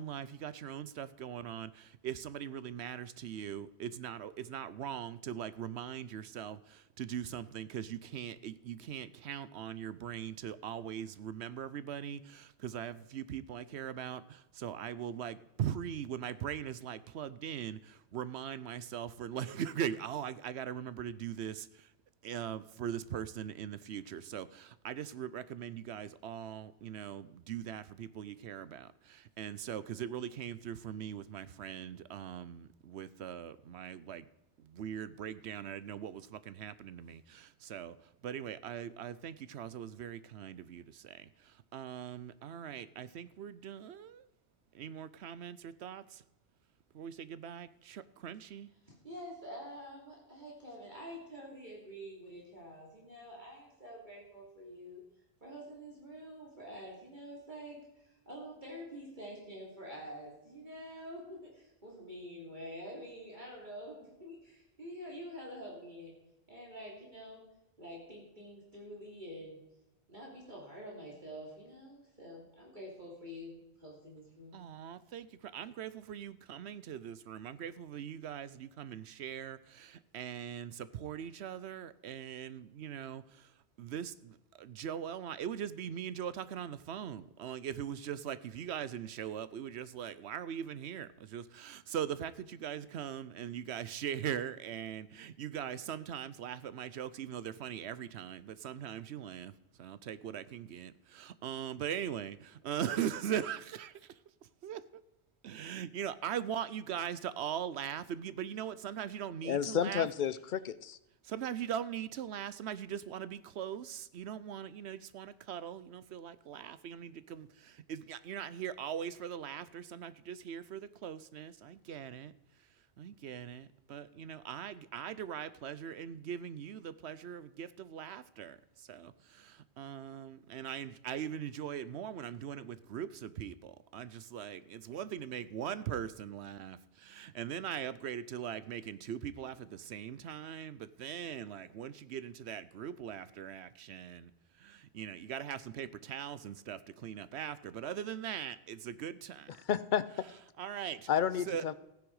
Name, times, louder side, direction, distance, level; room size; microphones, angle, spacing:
voice 1, 0.0-21.9 22.2-34.3 34.6-38.0 38.2-44.3 44.7-46.2 46.9-48.7 74.5-83.5 83.8-104.2 104.6-105.0 105.4-110.1 111.2-122.3 123.0-144.3 144.6-149.5 150.6-151.1 151.5-151.6, right 9 dB, 80° right, 0.9 m, -41 dB
voice 2, 48.9-55.0 55.4-66.1 66.5-67.5 67.8-69.6 70.1-74.6, equal, 45° right, 3.2 m, -47 dB
voice 3, 109.4-111.0 149.7-150.0 151.1-151.7, left 8 dB, 55° left, 0.7 m, -31 dB
15.0 x 9.9 x 4.8 m
omnidirectional pair, 1.1 m